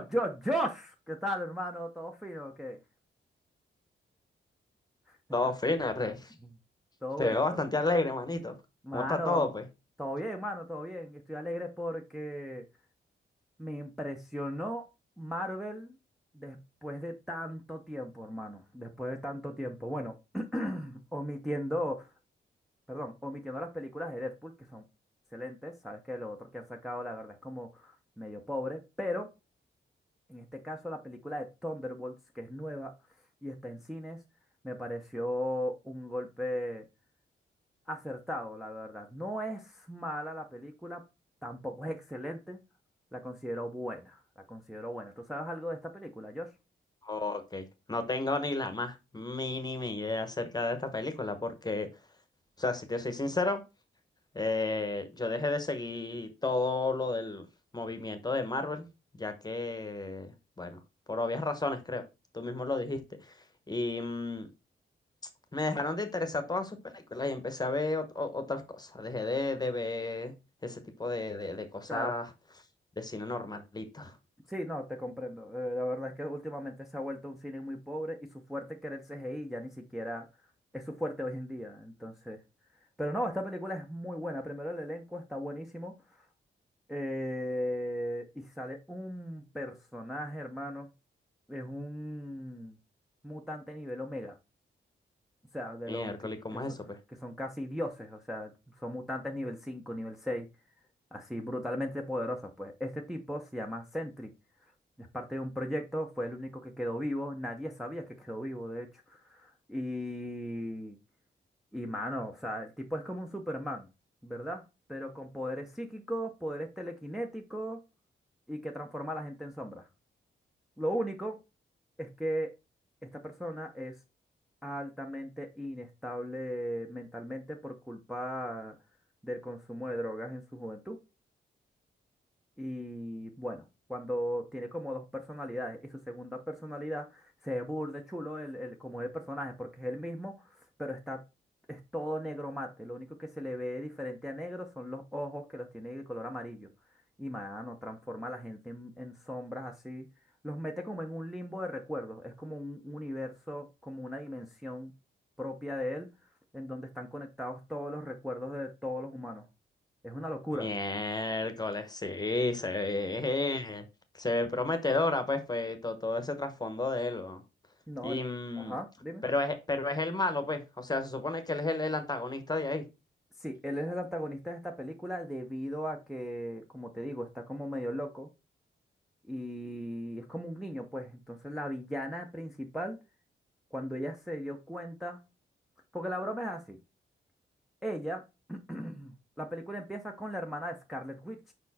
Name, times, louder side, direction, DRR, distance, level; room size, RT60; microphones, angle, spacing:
voice 1, 0.0-2.8 5.1-5.2 5.4-5.5 7.0-7.7 8.8-9.5 10.0-12.6 13.6-14.8 15.2-16.0 16.3-22.1 22.9-24.8 25.3-29.3 30.3-32.9 33.4-34.2 34.6-36.8 37.9-41.0 41.4-42.6 43.1-44.2 44.5-46.5 71.9-72.1 74.5-80.2 80.7-82.4 83.0-86.3 86.9-90.9 91.5-92.8 93.2-94.4 95.5-96.6 97.2-98.5 98.8-100.5 101.1-104.3 105.0-111.0 111.7-113.9 114.2-114.6 114.9-117.8 118.5-119.9 120.8-121.4 122.0-122.5 123.0-124.0 124.6-128.7 129.2-131.0 132.6-133.6 133.9-141.2 141.7-146.7 147.2-150.1 150.4-154.9 155.4-156.1 156.5-159.5 160.0-160.7 167.9-168.2 168.6-169.2 173.4-178.3 179.2-183.0 183.7-185.2 185.9-186.8 187.8-188.2 188.5-191.5, equal, ahead, 1 dB, 0.7 m, -37 dB
voice 2, 5.3-6.3 7.2-8.6 8.9-9.6 47.0-51.9 52.6-53.6 54.3-57.5 57.7-58.9 59.2-60.8 61.1-62.0 62.3-63.3 63.7-64.5 65.5-70.3 70.6-72.3 73.0-74.2 95.9-97.0 160.5-163.9 164.1-167.4 168.0-168.8 169.2-172.8, left 2 dB, 20° left, 9 dB, 1.0 m, -32 dB
5.2 x 4.3 x 4.1 m, 0.27 s
wide cardioid pair, 115°, 20 cm